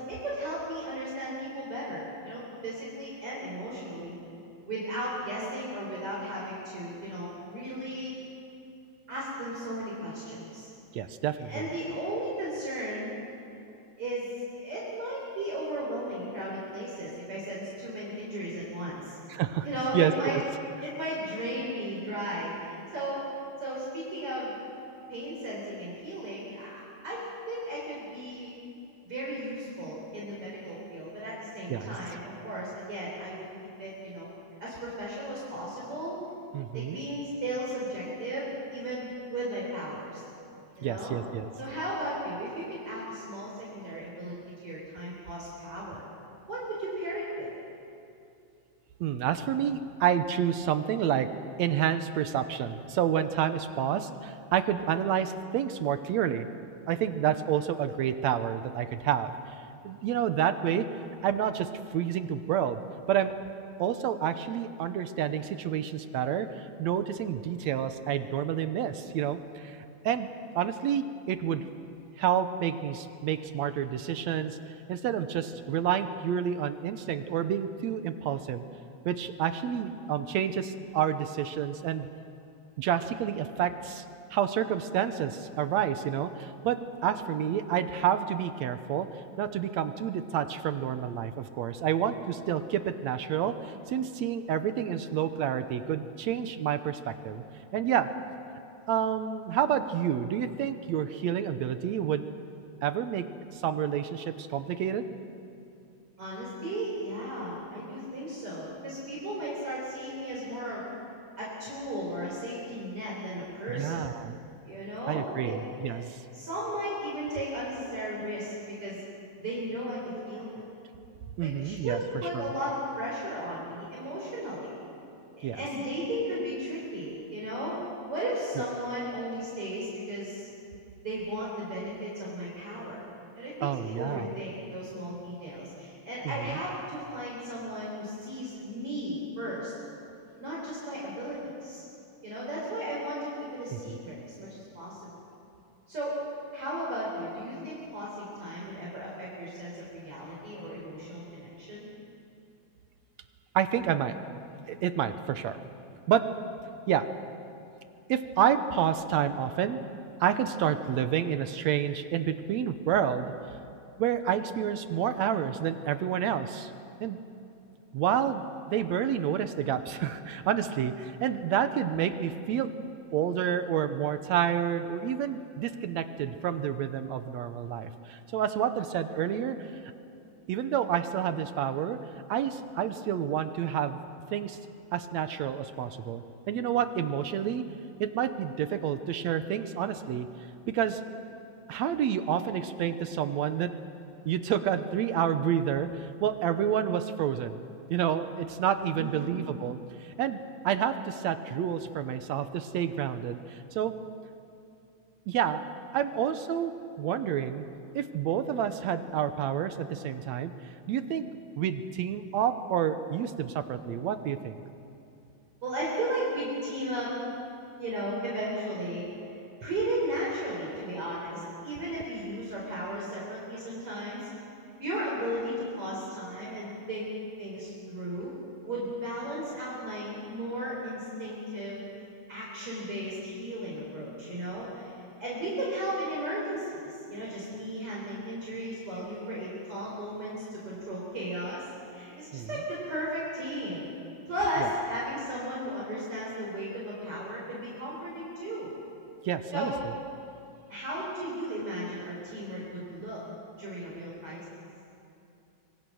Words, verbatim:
It would help me understand people better, you know, physically and emotionally, without guessing or without having to, you know, really ask them so many questions. Yes, definitely. And the only concern is it might be overwhelming in crowded places if I sense too many injuries at once. You know, it Yes, might yes. it might drain me dry. So so speaking of pain sensing and healing, I, I think I could be very useful in the medical field, but at the same Yes. time, of course, again, I would keep it, you know, as professional as possible, like Mhm. being still subjective even with my powers, you Yes, know? yes, yes. So how about you? If you could add a small secondary ability to your time plus power, what would you pair it with? Hmm, as for me, I choose something like enhanced perception. So when time is paused, I could analyze things more clearly. I think that's also a great power that I could have. You know, that way, I'm not just freezing the world, but I'm also actually understanding situations better, noticing details I normally miss, you know. And honestly, it would help make me s- make smarter decisions instead of just relying purely on instinct or being too impulsive, which actually um, changes our decisions and drastically affects how circumstances arise, you know. But as for me, I'd have to be careful not to become too detached from normal life, of course. I want to still keep it natural since seeing everything in slow clarity could change my perspective. And yeah, um, how about you? Do you think your healing ability would ever make some relationships complicated? Honestly, yeah, I do think so. Because people might start seeing me as more of a tool or a safety net than a Yeah, person. You I know? agree. And Yes. some might even take unnecessary risks because they know I can heal them, Mm-hmm. which Yes, would for put a sure. lot of pressure on me emotionally. And Yes. dating could be tricky, you know? What if Yeah. someone only stays because they want the benefits of my power? And it makes Oh, me yeah. overthink those small details. And I'd Mm-hmm. have to find someone who sees me first, not just my abilities. You know, that's why I want to keep it a Mm-hmm. secret as much as possible. So, how about you? Do you think pausing time would ever affect your sense of reality or emotional connection? I think I might. It might, for sure. But yeah, if I pause time often, I could start living in a strange in between world where I experience more hours than everyone else. And while they barely notice the gaps, honestly, and that could make me feel older or more tired or even disconnected from the rhythm of normal life. So, as what I said earlier, even though I still have this power, I, s- I still want to have things as natural as possible. And you know what? Emotionally, it might be difficult to share things honestly because how do you often explain to someone that you took a three hour breather while everyone was frozen? You know, it's not even Mm-hmm. believable. And I'd have to set rules for myself to stay grounded. So, yeah, I'm also wondering if both of us had our powers at the same time, do you think we'd team up or use them separately? What do you think? Well, I feel like we'd team up, you know, eventually, pretty naturally, to be honest. Even if we use our powers separately sometimes, your ability to pause time and think things through would balance out my more instinctive, action based healing approach, you know? And we could help in emergencies, you know, just me handling injuries while you create calm moments to control chaos. It's just Hmm. like the perfect team. Yeah. Plus, having someone who understands the weight of a power could be comforting too. Yes, So, honestly. how do you imagine our teamwork would look during a real crisis?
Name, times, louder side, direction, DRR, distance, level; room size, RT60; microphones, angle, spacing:
voice 1, 0.1-4.2 4.7-8.2 9.1-10.7 11.5-13.1 14.0-19.2 19.6-20.4 20.8-23.2 23.6-24.5 25.1-28.5 29.1-33.5 33.8-34.3 34.6-36.2 36.7-40.2 40.8-41.2 41.6-44.4 44.6-46.0 46.5-47.5 106.2-110.8 111.4-114.0 114.6-115.6 115.8-119.0 119.4-120.5 121.4-124.8 125.4-127.8 128.1-130.5 131.0-133.0 133.4-139.7 140.4-141.8 142.2-145.0 145.9-146.2 146.5-151.9 198.9-199.3 215.6-217.1 217.8-224.3 224.8-227.1 227.4-228.3 228.7-231.8 232.3-241.6 241.9-243.9 244.3-248.7 249.5-249.7 250.7-253.2 253.6-254.4, right 1 dB, 50° right, -5 dB, 5.1 m, -35 dB
voice 2, 10.9-11.7 19.3-19.7 19.9-20.4 31.7-32.0 36.5-37.0 40.8-41.5 49.0-51.3 51.6-56.5 56.9-59.3 59.8-60.9 61.2-62.8 63.1-63.3 63.8-69.8 70.0-70.3 70.6-71.6 72.2-74.6 74.9-78.6 79.1-82.1 82.8-84.0 84.3-89.1 89.4-97.4 97.7-98.1 98.9-102.2 102.8-103.3 103.5-105.0 113.7-114.4 115.1-116.2 121.4-122.0 122.3-122.5 125.4-125.6 128.6-128.7 133.6-134.3 136.2-136.6 143.7-144.2 153.5-154.2 154.7-155.6 156.1-156.2 156.9-157.1 158.1-159.8 160.2-163.3 164.0-166.7 167.0-167.2 167.9-172.7 173.1-179.6 180.5-182.0 182.3-184.0 184.3-184.6 184.9-187.6 188.0-190.3 190.7-191.1 191.7-193.7 194.3-197.6 197.9-203.9 205.3-205.6 205.9-206.7 207.0-207.7 207.9-210.5 210.9-211.2 211.6-214.6 242.3-242.5 244.6-244.7 249.3-249.9, right 9 dB, 75° right, 11 dB, 2.1 m, -29 dB
25.0 x 23.5 x 6.3 m, 2.7 s
omnidirectional pair, 3.3 m